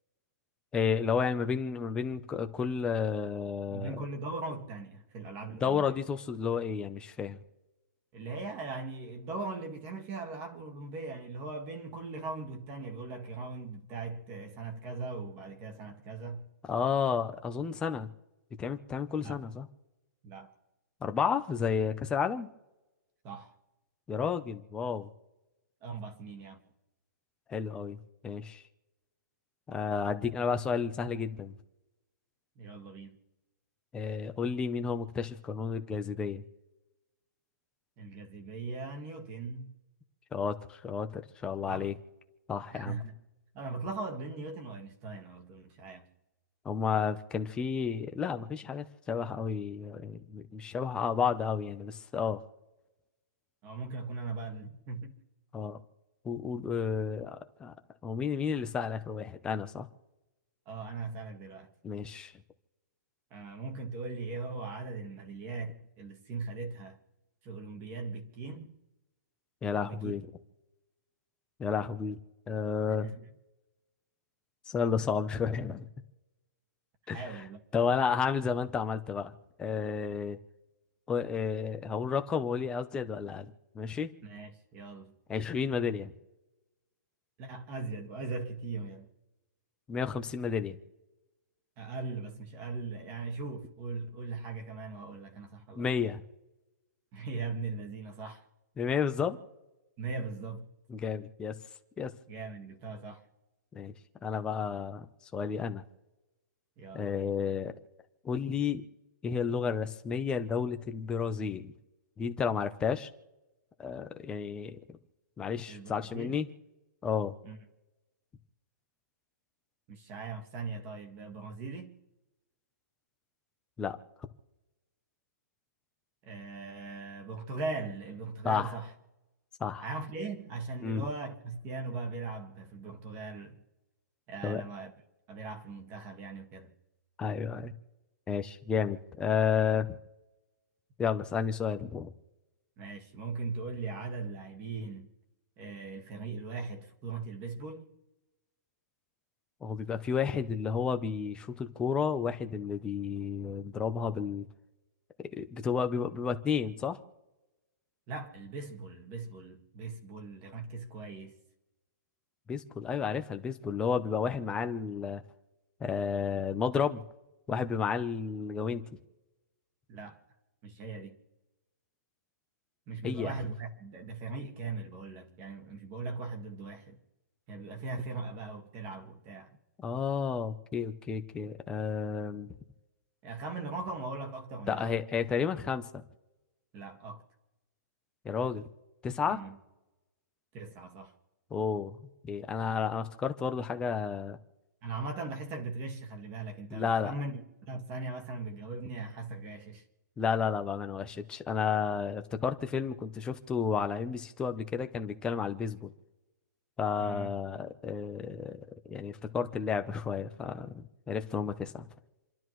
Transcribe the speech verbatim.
إيه، اللي هو يعني ما بين ما بين ك- كل ما بين آه، كل دورة والتانية في الألعاب دورة دي الأولمبية. تقصد اللي هو ايه يعني؟ مش فاهم. اللي هي يعني الدورة اللي بيتعمل فيها ألعاب أولمبية، يعني اللي هو بين كل راوند والتانية بيقول لك راوند بتاعت سنة كذا وبعد كده سنة كذا. اه اظن سنة، بيتعمل بتعمل كل لا. سنة صح؟ لا. أربعة زي كأس العالم. صح. يا راجل واو. أربع سنين يعني. حلو أوي ماشي. آه، أديك أنا بقى سؤال سهل جدا. يلا بينا. آه، قول لي مين هو مكتشف قانون الجاذبية؟ الجاذبية نيوتن. شاطر شاطر إن شاء الله صح. عليك. صح يا عم. أنا بتلخبط بين نيوتن وأينشتاين على طول، مش عارف. هما كان في، لا مفيش حاجات شبه أوي يعني، مش شبه بعض أوي يعني، بس اه. أو ممكن أكون أنا بقى ال- اه قول- قول- آه، آه، هو مين مين اللي سأل آخر واحد؟ أنا صح؟ أه أنا هسألك دلوقتي. ماشي. آه، ممكن تقول لي إيه هو عدد الميداليات اللي الصين خدتها في أولمبياد بكين؟ يا لهوي. بكين. يا لهوي. آه، السؤال ده صعب شوية. حاول بقى. طب انا هعمل زي ما انت عملت بقى. أه... أه... هقول رقم وقولي ازيد ولا اقل، ماشي؟ ماشي يلا. عشرين ميدالية. لا أزيد وأزيد كتير يعني. مية وخمسين ميدالية. أقل بس مش أقل يعني، شوف قول قول حاجة كمان وهقول لك أنا صح ولا غلط. مية. يا ابن الذين صح. مية بالظبط. مية بالظبط. جامد، يس يس. جامد جبتها صح. ماشي انا بقى سؤالي انا. يلا بينا. أه... قول لي ايه هي اللغة الرسمية لدولة البرازيل؟ دي انت لو معرفتهاش أه... يعني معلش متزعلش البرازيل. مني. اه. مم. مش عارف ثانية، طيب برازيلي. لا. آه برتغال، البرتغال صح. صح. صح. عارف ليه؟ عشان اللي امم هو كريستيانو بقى بيلعب في البرتغال. آه لما بيلعب في المنتخب يعني وكده. ايوه ايوه. ماشي جامد. آه... يلا اسألني سؤال. ماشي، ممكن تقول لي عدد لاعبين آه الفريق الواحد في كرة البيسبول؟ هو بيبقى في واحد اللي هو بيشوط الكورة، وواحد اللي بيضربها بال، بتبقى بيبقى, بيبقى اتنين صح؟ لا البيسبول، البيسبول بيسبول ركز كويس. بيسبول ايوه عارفها، البيسبول اللي هو بيبقى واحد معاه ال- آه، المضرب، واحد بيبقى معاه الجوينتي. لا مش هي دي. مش بيبقى هي. واحد واحد، ده, ده فريق كامل بقول لك، يعني مش بقول لك واحد ضد واحد. يعني بيبقى فيها فرقة بقى وبتلعب وبتاع. اه اوكي اوكي اوكي. آم... يعني خمن رقم واقول لك اكتر ولا لا لا. هي هي تقريبا خمسة. لا اكتر. يا راجل. تسعة. امم تسعة صح. اوه اوكي، انا انا افتكرت برضه حاجة. انا عامة بحسك بتغش، خلي بالك انت لا لا بتخمن في ثانية مثلا بتجاوبني حاسك غاشش. لا لا لا بقى ما غشيتش، انا افتكرت فيلم كنت شفته على ام بي سي اتنين قبل كده، كان بيتكلم على البيسبول. ف امم آه، يعني افتكرت اللعبة شوية، فعرفت ان هم تسعة.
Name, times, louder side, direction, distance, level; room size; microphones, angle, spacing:
voice 1, 0.7-4.0 5.6-7.4 16.6-18.1 18.6-19.7 21.0-22.5 24.1-25.1 27.5-28.0 28.2-28.6 29.7-31.5 33.9-36.4 40.3-41.9 42.5-43.0 46.6-52.4 55.5-55.8 56.2-57.7 58.0-59.9 61.8-62.3 69.6-70.3 71.6-72.2 72.5-73.1 74.7-75.9 77.1-77.4 77.7-79.3 79.6-80.4 81.1-84.1 85.3-86.1 89.9-90.8 95.7-96.2 98.8-99.4 100.9-101.5 102.0-102.1 103.7-103.9 104.2-105.1 105.3-105.8 106.9-107.7 108.2-108.8 109.2-111.7 112.2-113.1 113.8-115.0 115.4-116.5 117.0-117.3 123.8-124.0 128.4-128.7 129.6-129.8 130.8-131.0 134.4-134.6 137.2-137.7 138.3-140.0 141.0-142.1 149.6-154.5 155.2-157.0 162.5-165.2 165.8-167.0 167.5-168.8 173.0-173.3 179.8-182.6 184.7-186.0 188.2-188.7 189.0-189.4 191.5-192.0 192.2-194.4 196.7-197.1 200.2-205.9 206.8-211.9, left 6 dB, 10° left, 0.7 m, -32 dB
voice 2, 3.7-6.0 8.1-16.5 19.2-19.4 20.2-20.5 23.2-23.6 25.8-26.6 32.6-33.2 38.0-39.7 41.7-41.9 42.7-43.2 43.5-46.1 53.6-55.2 60.7-61.7 63.3-67.0 67.4-68.7 69.7-70.2 72.9-73.3 77.1-77.6 84.2-85.2 87.4-89.1 91.8-95.9 97.1-98.4 100.0-100.7 102.3-103.2 106.8-107.3 115.7-116.4 117.4-117.6 119.9-121.9 126.2-128.9 129.8-133.6 134.3-134.9 135.3-136.7 142.8-145.1 145.6-147.9 158.1-161.4 169.9-170.2 170.6-171.2 172.9-177.0 177.5-179.6 183.2-185.0 186.7-187.2 189.3-189.6 190.5-191.1 194.8-199.8 207.0-207.3, right 3 dB, 20° right, 1.7 m, -39 dB
28.5 x 12.0 x 3.1 m
hypercardioid pair, 165°, 10 cm